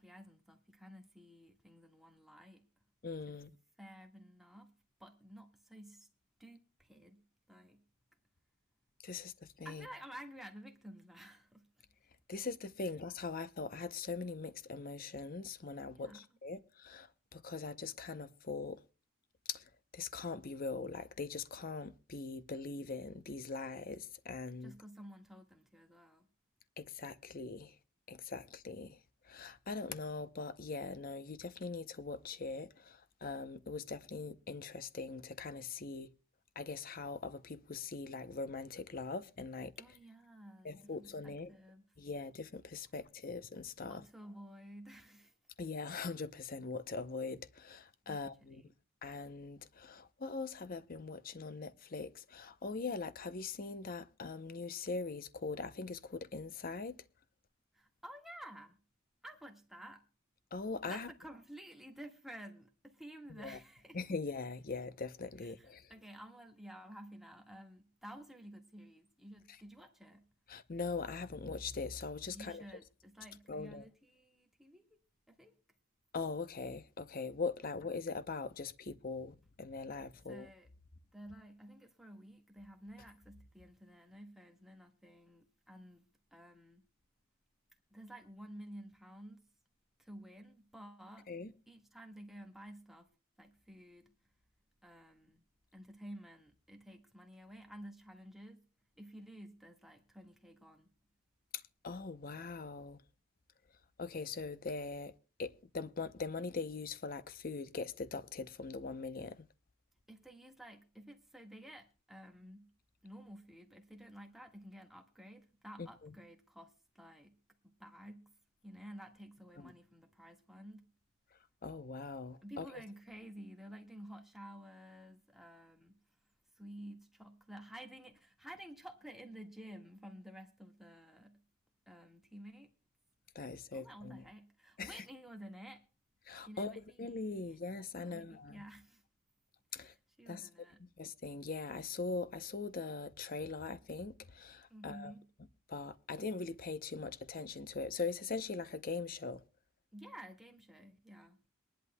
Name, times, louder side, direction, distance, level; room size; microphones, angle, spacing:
voice 1, 0.0-2.7 3.3-3.4 3.8-4.7 5.0-6.1 6.4-7.8 9.6-11.8 12.8-12.9 15.9-16.3 24.6-26.3 39.8-41.8 43.8-45.3 48.0-48.7 57.7-58.8 59.2-60.0 60.9-64.0 65.4-70.3 72.3-75.0 75.3-75.6 80.3-80.7 81.1-86.8 87.9-89.4 90.0-91.3 91.7-93.1 93.4-94.1 94.8-95.4 95.7-98.6 99.0-100.9 110.1-112.7 113.0-117.4 117.6-118.3 118.6-120.9 122.4-126.0 126.5-131.4 131.9-132.7 133.7-135.8 136.4-137.6 138.0-139.0 139.7-140.8 144.7-145.3 149.9-151.4, equal, ahead, 1.5 m, -53 dB
voice 2, 3.0-3.5 9.0-9.9 12.3-18.8 19.5-24.7 26.8-27.8 28.1-36.1 36.6-40.0 40.6-41.5 42.0-44.0 45.6-48.6 49.0-57.0 60.5-61.1 63.3-63.6 63.9-65.9 69.5-69.6 70.5-72.6 73.5-73.8 76.1-80.5 91.3-91.5 101.5-103.0 104.0-105.1 105.4-109.5 115.8-116.1 119.6-119.7 121.6-122.7 133.3-134.2 134.8-134.9 136.3-138.6 139.7-139.9 140.3-140.5 140.8-145.1 145.7-149.4, left 4 dB, 40° left, 0.7 m, -42 dB
23.0 x 11.0 x 2.2 m
head